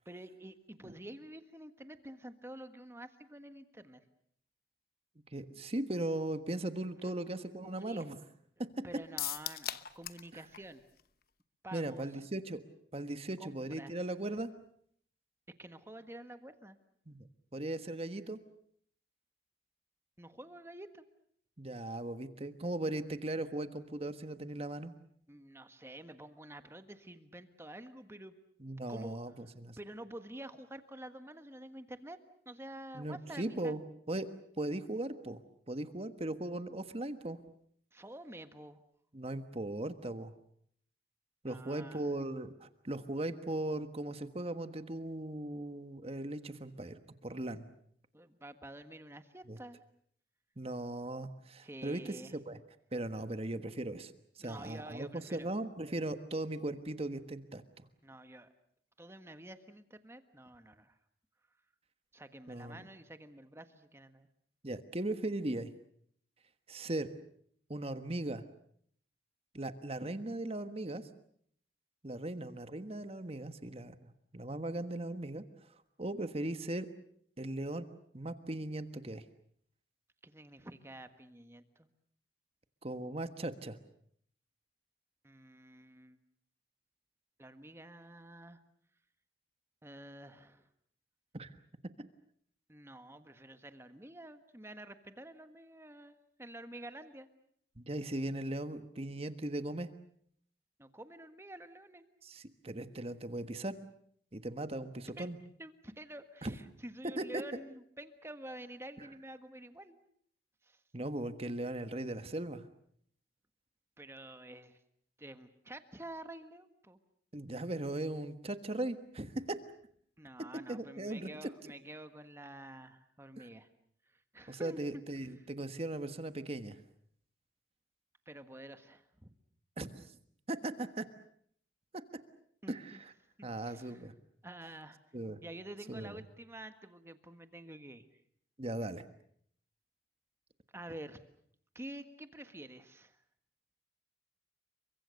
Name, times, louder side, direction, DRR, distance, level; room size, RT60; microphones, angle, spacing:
voice 1, 0.0-4.0 7.0-7.2 7.6-8.0 8.8-10.8 11.6-12.1 13.4-13.9 15.6-16.8 20.2-21.0 25.3-28.4 28.9-29.2 29.8-32.2 32.4-33.8 37.9-38.8 41.5-42.0 48.1-49.8 51.6-52.4 54.4-55.5 58.0-58.5 59.0-61.0 62.1-64.3 80.2-81.9 85.2-86.2 87.4-88.6 89.8-90.7 92.7-97.3 100.8-102.0 105.2-105.3 105.6-109.9 110.6-110.8 114.0-114.8 115.2-117.0 120.2-123.7 124.1-125.0 128.3-129.3 132.6-133.0 133.6-134.0 134.4-135.0 135.4-138.0 140.7-141.2 141.7-143.2, right 1 dB, 15° right, 9 dB, 1.5 m, -49 dB
voice 2, 5.3-8.2 11.7-12.6 12.9-14.5 17.1-17.3 17.5-18.4 21.6-24.9 28.6-29.8 32.9-33.8 34.1-34.3 34.6-35.4 35.7-37.4 39.1-40.3 41.4-47.7 49.5-49.6 50.6-52.2 52.5-52.6 52.9-54.1 54.4-57.8 62.5-62.9 64.6-65.7 66.7-67.1 67.7-68.4 69.5-71.0 72.0-73.9 74.3-75.4 76.0-76.9 77.4-77.8 78.1-79.2 82.8-83.8 91.3-91.5 97.8-99.9 102.2-103.7 104.3-105.4 106.4-106.6 107.2-107.4 110.9-112.6 117.3-119.6 120.7-121.3 123.4-123.5 124.5-126.8 129.8-130.0 130.5-131.0 132.7-133.1 133.4-134.1 135.1-135.4 135.9-136.2 138.6-139.0, right 1 dB, 35° right, 10 dB, 1.4 m, -38 dB
sound 1, 9.2-10.3 10.5-10.6 11.0-11.1, left 11 dB, 55° left, 1.0 m, -38 dB
29.5 x 24.0 x 6.5 m, 0.64 s
head